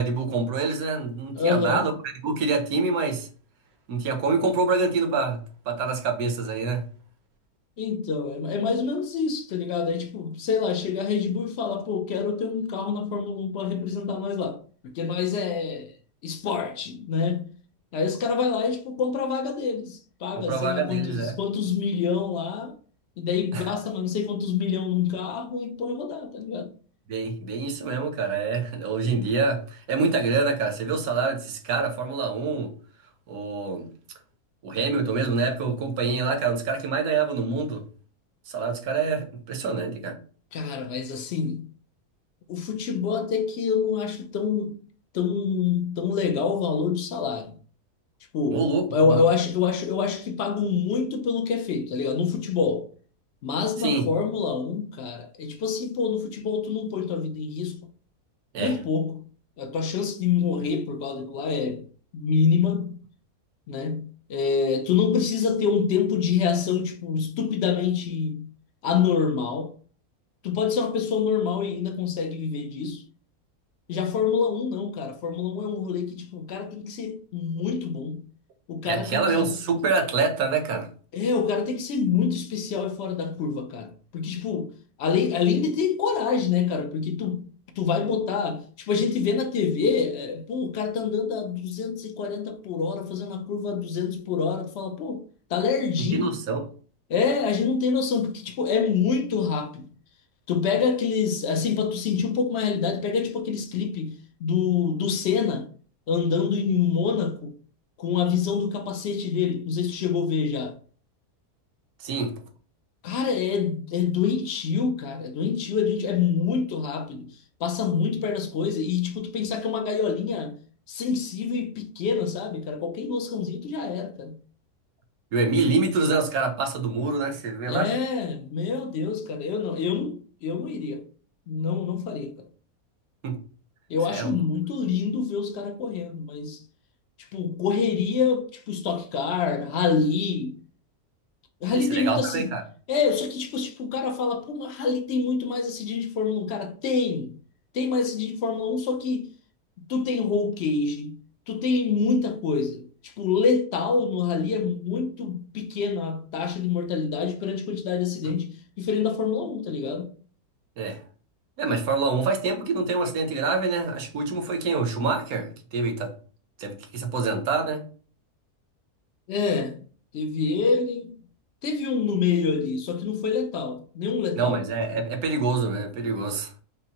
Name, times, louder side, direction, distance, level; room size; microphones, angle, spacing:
voice 1, 0.0-1.9 2.2-3.3 3.9-6.9 20.4-21.3 23.5-23.7 27.1-32.7 33.3-33.9 34.6-37.8 38.5-40.2 48.5-49.2 53.8-54.1 58.5-58.8 78.8-80.9 96.0-96.6 112.0-112.4 125.3-127.9 133.2-133.4 134.1-134.4 141.7-142.6 160.8-161.0 161.6-166.1 166.6-167.8 174.4-176.5, right 4 dB, 75° right, 1.2 m, -26 dB
voice 2, 1.4-1.9 7.8-15.9 16.2-17.5 17.9-22.8 23.2-26.7 40.5-41.7 42.5-44.8 45.1-47.6 48.3-48.6 48.9-52.9 53.4-57.9 58.6-59.2 59.6-61.9 62.1-63.0 63.7-68.5 68.8-69.7 70.4-73.0 73.9-78.2 78.7-79.5 81.1-84.7 85.0-95.2 95.5-96.4 97.1-99.9 100.5-105.7 106.1-107.6 108.0-110.8 113.0-117.3 117.6-120.6 120.9-124.4 127.7-131.0 131.5-132.5 133.9-136.6 137.2-140.6 141.6-142.5 142.9-147.4 147.7-149.3 149.8-151.2 151.5-160.1 169.3-169.8 170.1-171.2 171.6-174.6 174.9-175.0, left 6 dB, 70° left, 0.6 m, -26 dB
5.3 x 2.0 x 2.8 m
omnidirectional pair, 1.6 m